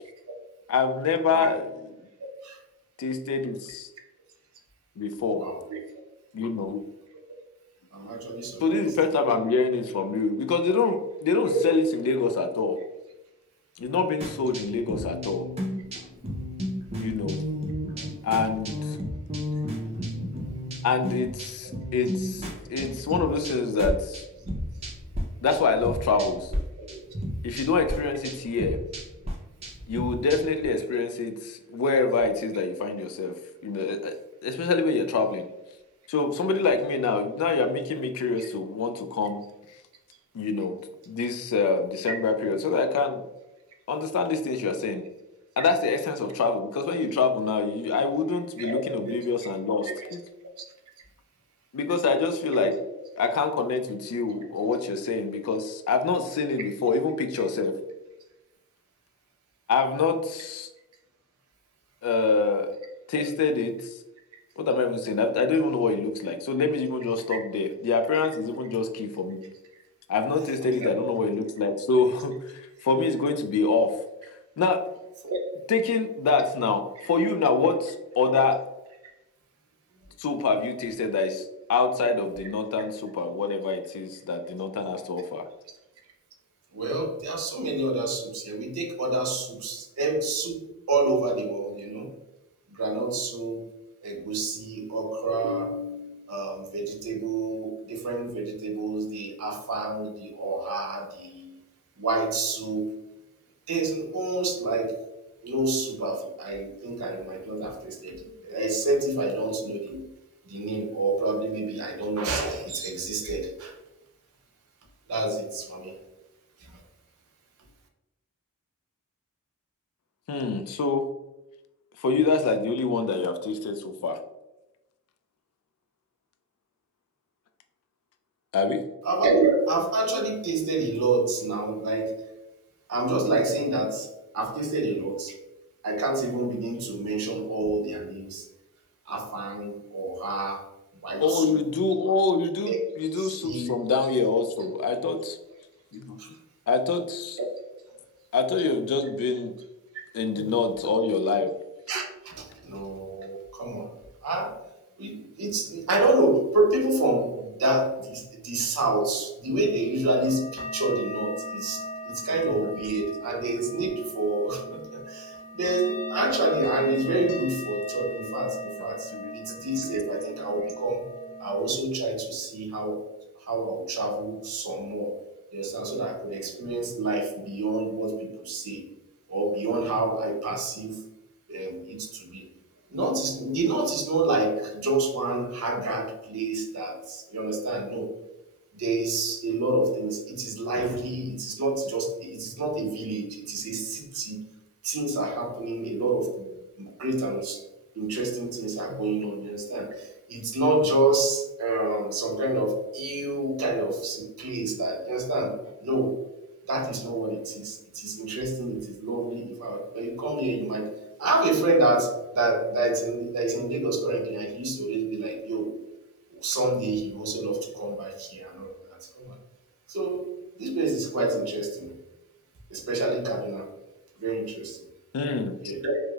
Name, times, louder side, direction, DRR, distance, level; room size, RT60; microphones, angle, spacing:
voice 1, 0.7-1.9 3.0-3.9 5.0-5.5 6.3-6.8 8.6-12.8 13.8-15.5 17.0-17.4 18.2-19.0 20.8-24.2 25.4-26.4 27.4-28.8 29.9-33.4 33.6-34.2 34.4-35.5 36.1-39.4 40.3-40.8 41.1-43.3 43.9-45.0 45.6-50.2 51.7-52.7 53.2-57.8 59.7-60.7 62.0-62.7 63.1-63.9 64.6-69.4 70.1-73.9 74.6-74.8 75.7-78.6 80.2-85.5 120.3-121.0 122.0-124.2 128.5-128.8 141.2-145.4 145.9-146.2 146.7-147.4 148.3-149.5 150.1-151.5 162.3-162.4 169.1-169.3 198.9-199.0 225.1-225.5, left 4 dB, 75° left, 9 dB, 0.4 m, -26 dB
voice 2, 5.4-5.8 7.9-8.6 11.5-11.6 26.8-27.0 42.1-42.2 45.6-45.7 48.6-49.1 49.9-50.1 52.6-52.7 63.1-63.2 70.6-70.9 75.2-75.4 86.7-92.1 92.7-93.6 94.0-101.6 102.0-102.9 103.7-105.0 105.4-110.0 110.5-113.7 115.1-116.0 116.6-116.8 129.1-132.2 132.9-134.1 134.3-135.4 135.8-138.4 139.1-140.6 141.0-141.6 142.7-142.8 143.2-143.7 146.2-146.3 147.4-147.5 147.9-148.0 150.3-150.5 151.9-153.9 154.2-154.5 155.0-171.1 171.4-173.0 173.4-175.2 175.5-178.9 179.3-181.0 181.5-182.5 182.9-188.1 188.7-194.4 194.8-197.6 198.0-206.2 206.7-210.9 211.2-215.7 216.3-218.7 219.1-219.4 219.9-220.3 220.6-221.9 222.7-223.7 224.2-224.8 225.6-226.0, right 2 dB, 75° right, 3 dB, 0.6 m, -28 dB
sound 1, 14.2-25.2 25.5-26.6 26.9-30.7, equal, 30° right, 0.5 m, -33 dB
sound 2, 159.4-171.7, left 1 dB, 40° left, 0.9 m, -38 dB
4.7 x 2.0 x 2.3 m, 0.95 s
head